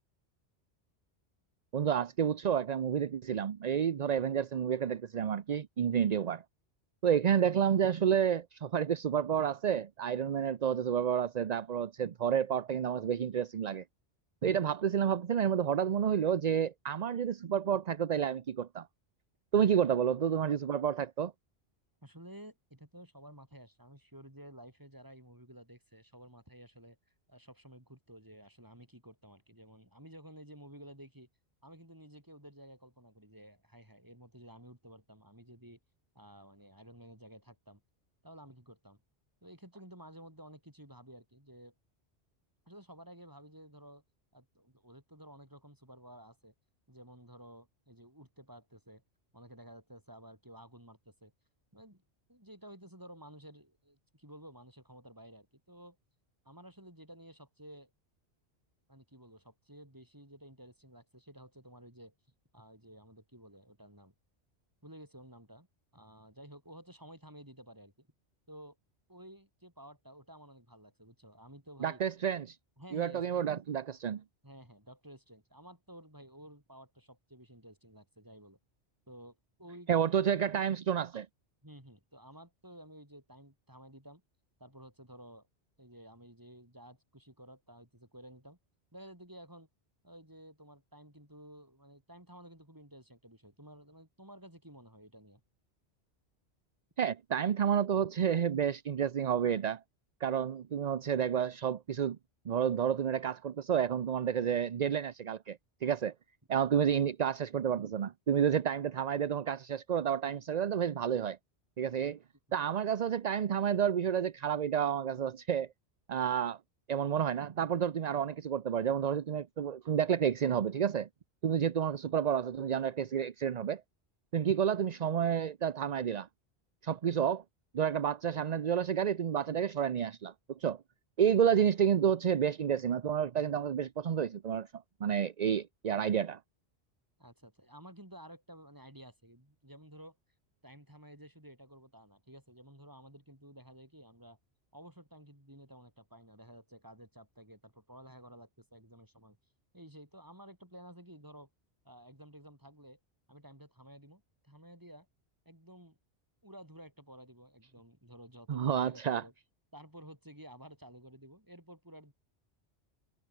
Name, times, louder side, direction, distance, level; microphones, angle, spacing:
voice 1, 1.7-6.4 7.0-13.8 14.4-18.9 19.5-21.3 71.8-72.6 72.9-74.2 79.9-81.3 97.0-99.8 100.2-102.2 102.5-106.1 106.5-111.4 111.8-112.2 112.5-115.7 116.1-116.6 116.9-121.1 121.4-123.8 124.3-126.3 126.8-127.4 127.7-130.3 130.6-130.8 131.2-134.7 135.0-136.4 158.5-159.2, right 8 dB, 45° right, 0.6 m, -30 dB
voice 2, 22.0-27.0 27.3-31.3 31.6-35.8 36.2-37.8 38.2-39.0 39.4-41.7 42.7-44.0 44.3-46.5 46.9-49.0 49.3-51.3 51.7-52.0 52.3-56.0 56.5-57.9 58.9-62.1 62.5-64.1 64.8-65.7 65.9-68.1 68.5-68.8 69.1-72.0 72.8-73.6 74.4-78.6 79.1-80.1 81.6-84.2 84.6-85.5 85.8-88.6 88.9-89.7 90.0-95.4 137.2-140.2 140.6-144.4 144.7-149.4 149.7-151.5 151.8-153.0 153.3-155.1 155.5-156.0 156.4-159.3 159.7-162.1, right 1 dB, 20° right, 5.4 m, -53 dB
omnidirectional pair, 1.1 m